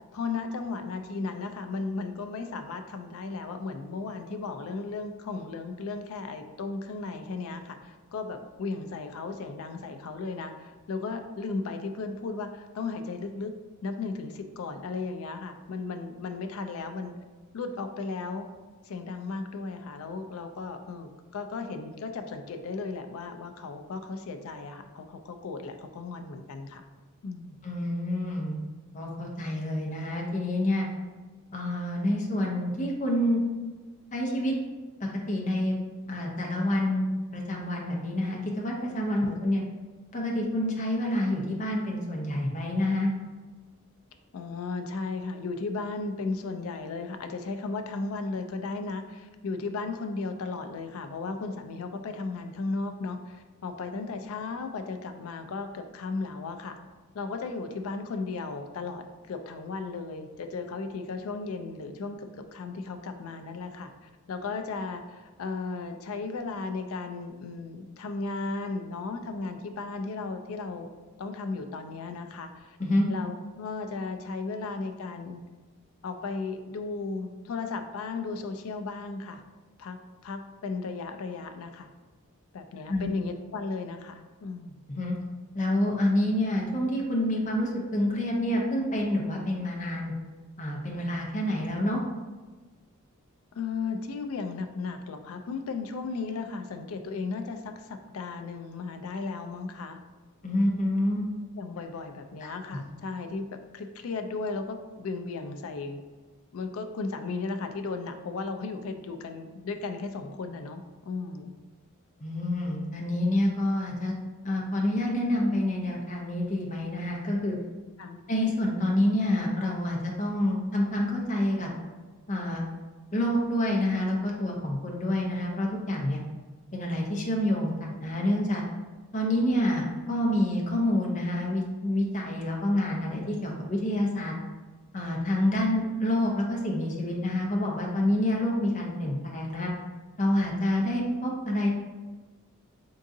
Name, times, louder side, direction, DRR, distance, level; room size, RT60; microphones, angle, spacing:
voice 1, 0.1-13.5 13.8-17.1 17.5-18.5 18.8-26.9 27.2-27.6 39.2-39.4 44.3-56.8 57.1-63.9 64.3-70.9 71.2-72.8 73.1-75.4 76.0-79.4 79.8-80.0 80.2-81.9 82.5-84.8 93.5-100.0 101.6-103.4 103.7-106.0 106.5-111.5 118.0-118.2, left 4 dB, 75° left, 7 dB, 0.4 m, -35 dB
voice 2, 27.6-28.6 28.9-30.9 31.5-33.4 34.1-34.5 35.0-35.8 36.1-39.6 40.1-43.1 72.8-73.1 82.9-83.1 84.9-85.1 85.5-90.1 90.6-92.0 100.4-101.3 112.2-114.1 114.4-117.6 118.3-121.7 122.3-122.6 123.1-126.2 126.7-128.6 129.1-134.4 134.9-139.7 140.2-141.7, left 1 dB, 35° left, -2 dB, 0.7 m, -27 dB
3.8 x 3.7 x 2.6 m, 1.3 s
head